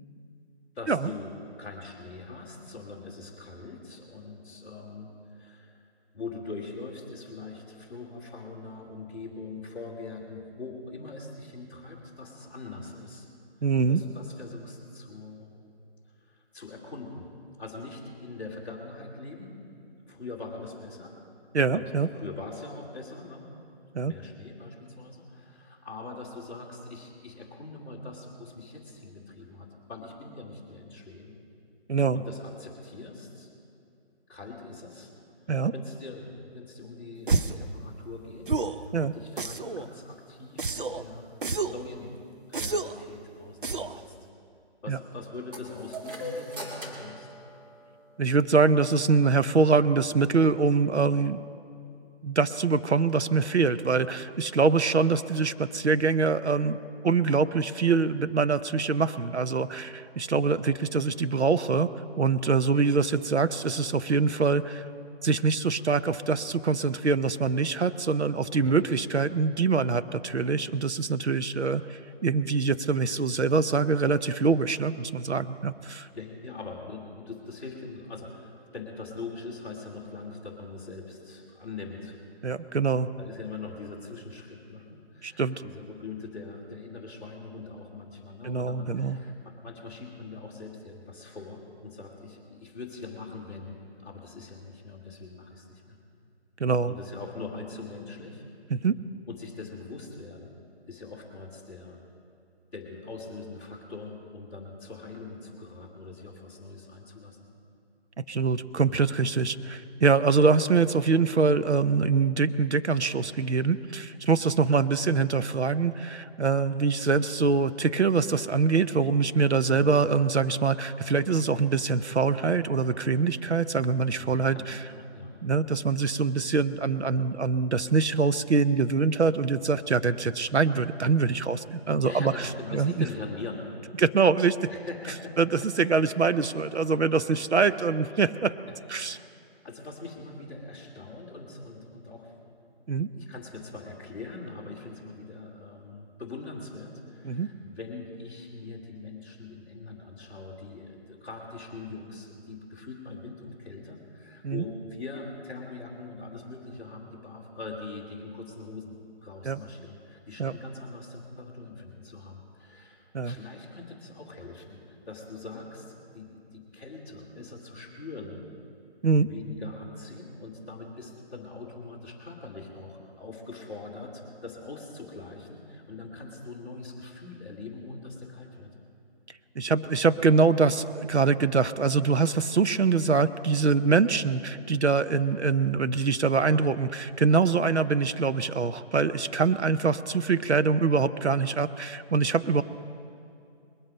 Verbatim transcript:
dass Ja. du keinen Schnee hast, sondern es ist kalt und, ähm, wo du durchläufst, ist vielleicht Flora, Fauna, Umgebung, Vorgärten, wo auch immer es dich hintreibt, dass es anders ist und dass du Mhm. das versuchst zu zu erkunden. Also, nicht in der Vergangenheit leben. Früher war alles besser Ja, und ja. früher war's ja auch besser, ne? Ja. Mehr Schnee beispielsweise. Aber dass du sagst: „Ich ich erkunde mal das, wo's mich jetzt hingetrieben hat, weil ich bin ja nicht mehr in Schweden“ und Genau. das akzeptierst. Kalt ist es, Ja. wenn's dir wenn's dir um die um die Temperatur geht Ja. und dich vielleicht ganz aktiv mit der neuen Realität auseinandersetzt. Was Ja. was würde das auslösen, wenn du das denkst? Ich würde sagen, das ist 'n hervorragendes Mittel, um, ähm, das zu bekommen, was mir fehlt, weil ich glaube schon, dass diese Spaziergänge, ähm, unglaublich viel mit meiner Psyche machen. Also, ich glaube da wirklich, dass ich die brauche und, äh, so wie du das jetzt sagst, ist es auf jeden Fall, sich nicht so stark auf das zu konzentrieren, was man nicht hat, sondern auf die Möglichkeiten, die man hat natürlich. Und das ist natürlich, äh, irgendwie jetzt, wenn ich's so selber sage, relativ logisch, ne, muss man sagen, ja. Ja, ja, aber, äh, d das hilft dir also, wenn etwas logisch ist, heißt ja noch lange nicht, dass man es selbst annimmt. Ja, Da genau. ist ja immer noch dieser Zwischenschritt, ne? Stimmt. Dieser berühmte der der innere Schweinehund auch manchmal, ne? Oder Genau, man genau. ma manchmal schiebt man ja auch selbst irgendwas vor und sagt: „Ich ich würde es ja machen, wenn, aber das ist ja nicht mehr und deswegen mache ich's nicht mehr.“ Und das ist Genau. ja auch nur allzu menschlich Mhm. und sich dessen bewusst werden, ist ja oftmals der der auslösende Faktor, um dann zur Heilung zu geraten oder sich auf was Neues einzulassen. Absolut, komplett richtig. Ja, also, da hast du mir jetzt auf jeden Fall, ähm, 'n dicken Denkanstoß gegeben. Ich muss das noch mal 'n bisschen hinterfragen, äh, wie ich selbst so ticke, was das angeht, warum ich mir da selber, ähm, sage ich mal ja, vielleicht ist es auch 'n bisschen Faulheit oder Bequemlichkeit, sagen wir mal nicht Faulheit, Vielleicht auch, ja. ne, dass man sich so 'n bisschen an an an das Nicht-Rausgehen gewöhnt hat und jetzt sagt: „Ja, wenn's jetzt schneien würde, dann würde ich rausgehen.“ Also, aber Es ja, liegt ja nicht an mir. genau, richtig. Äh, das ist ja gar nicht meine Schuld. Also, wenn das nicht schneit, dann Also, was mich immer wieder erstaunt und und und auch Mhm. ich kann's mir zwar erklären, aber ich finde es immer wieder, ähm, bewundernswert, Mhm. wenn ich mir die Menschen in England anschaue, die d grad die Schuljungs, die gefühlt bei Wind und Kälte, Mhm. wo wir Thermojacken und alles Mögliche haben, die barf äh, die die in kurzen Hosen Ja. rausmarschieren. Die scheinen Ja. ganz anderes Temperaturempfinden zu haben. Ja. Vielleicht könnte das auch helfen, dass du sagst, die die Kälte besser zu spüren, Mhm. weniger anziehen und damit bist du dann automatisch körperlich auch aufgefordert, das auszugleichen und dann kannst du 'n neues Gefühl erleben, ohne dass dir kalt wird. Ich habe ich habe genau das grade gedacht. Also, du hast das so schön gesagt, diese Menschen, die da in in die dich da beeindrucken, genau so einer bin ich, glaube ich, auch, weil ich kann einfach zu viel Kleidung überhaupt gar nicht ab und ich habe über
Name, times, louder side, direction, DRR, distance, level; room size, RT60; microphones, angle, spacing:
voice 1, 0.7-5.8 6.1-13.3 13.8-15.5 16.3-17.3 17.6-19.6 20.0-21.2 21.7-23.5 24.0-31.3 32.1-33.5 34.3-35.1 35.4-41.3 41.6-42.1 42.5-44.2 44.8-47.3 68.6-68.8 76.1-82.2 83.0-93.7 94.0-96.0 96.9-98.4 99.3-100.5 100.9-102.0 102.7-107.4 119.7-120.0 124.2-125.4 132.0-133.6 134.7-136.5 137.3-137.4 138.7-139.3 139.6-142.6 143.0-158.9 159.2-168.4 169.2-178.7, left 3 dB, 5° left, -9 dB, 1.5 m, -42 dB
voice 2, 13.6-14.0 21.5-22.1 23.9-24.1 31.9-32.2 35.5-35.7 38.9-39.1 44.9-45.0 48.2-51.4 52.2-56.8 57.0-61.9 62.2-64.8 65.2-76.1 82.4-83.1 85.2-85.6 88.4-89.2 96.6-96.9 98.7-98.9 108.2-124.8 125.4-133.0 134.0-134.7 135.4-138.5 138.9-139.2 142.9-143.1 147.2-147.5 154.4-154.6 159.4-159.6 160.4-160.6 163.1-163.4 169.0-169.3 179.6-192.6, right 4 dB, 90° right, 12 dB, 0.7 m, -24 dB
sound 1, 37.3-37.7 38.5-38.8 39.4-39.9 40.6-41.0 41.4-41.8 42.5-43.0 43.6-44.0, right 3 dB, 50° right, 0.6 m, -29 dB
sound 2, 45.5-48.2, equal, 20° right, 1.7 m, -40 dB
21.0 x 8.0 x 5.3 m, 2.5 s
figure-of-eight pair, 155°, 33 cm